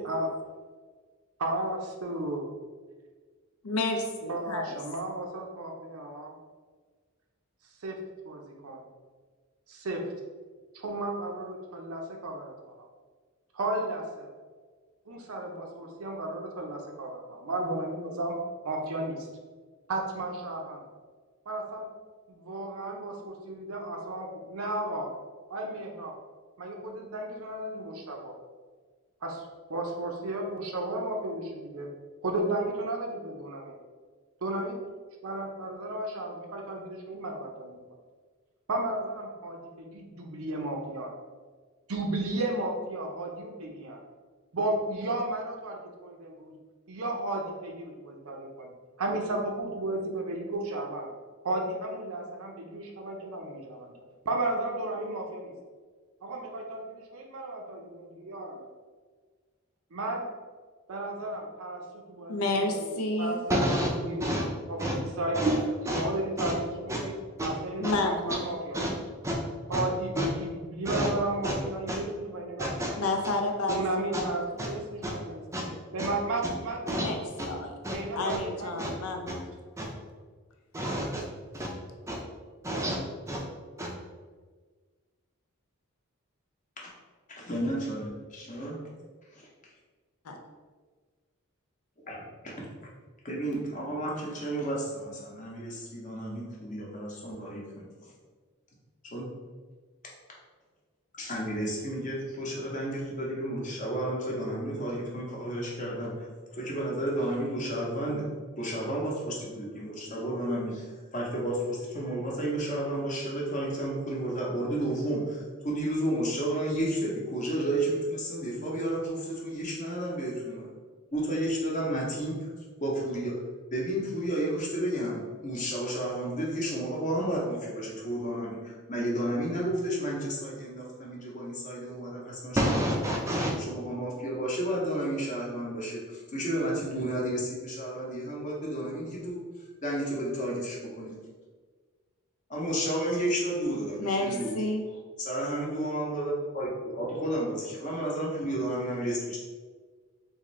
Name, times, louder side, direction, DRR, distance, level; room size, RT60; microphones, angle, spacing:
voice 1, 1.4-2.4 4.3-6.3 7.8-8.0 8.2-8.8 9.7-10.0 10.7-12.9 13.5-14.3 15.1-18.4 18.6-19.3 19.9-20.8 21.5-21.9 22.3-25.1 25.5-26.1 26.6-28.3 29.2-31.9 32.2-33.7 34.4-34.8 35.2-37.8 38.7-41.1 41.9-44.0 44.5-46.5 46.9-48.7 49.0-51.1 51.4-53.9 54.2-55.5 56.2-58.7 59.9-60.3 60.9-64.3 64.7-67.1 67.4-68.8 69.7-73.0 73.7-79.4, right 2 dB, 75° right, 2 dB, 0.6 m, -34 dB
voice 2, 3.6-4.8 62.3-63.4 67.8-68.4 73.0-74.8 76.9-77.7 78.1-79.4 90.2-90.4 144.0-144.9, left 2 dB, 80° left, 4 dB, 0.5 m, -31 dB
voice 3, 63.5-63.9 64.2-64.4 64.8-65.0 65.3-66.0 66.4-66.5 66.9-67.0 67.4-67.5 67.8-67.9 68.7-68.9 69.2-69.4 69.7-69.8 70.2-70.3 70.9-71.1 71.4-71.6 71.9-72.0 72.6-72.9 74.1-74.2 74.6-74.7 75.0-75.1 75.5-75.6 76.0-76.1 76.9-77.1 77.4-77.5 77.8-78.0 78.3-78.4 78.8-78.9 79.3-79.4 79.8-79.9 80.7-81.2 81.5-81.7 82.1-82.2 82.6-83.0 83.3-83.4 83.8-83.9 132.5-133.5, equal, 15° right, -1 dB, 0.5 m, -29 dB
voice 4, 87.4-88.8 89.3-89.5 92.0-92.5 93.2-97.9 99.1-99.3 101.2-120.7 121.1-122.5 122.8-123.4 123.7-132.7 133.5-139.4 139.8-141.1 142.5-144.5 145.2-149.4, right 1 dB, 35° left, -3 dB, 0.8 m, -32 dB
3.6 x 2.6 x 3.1 m, 1.5 s
head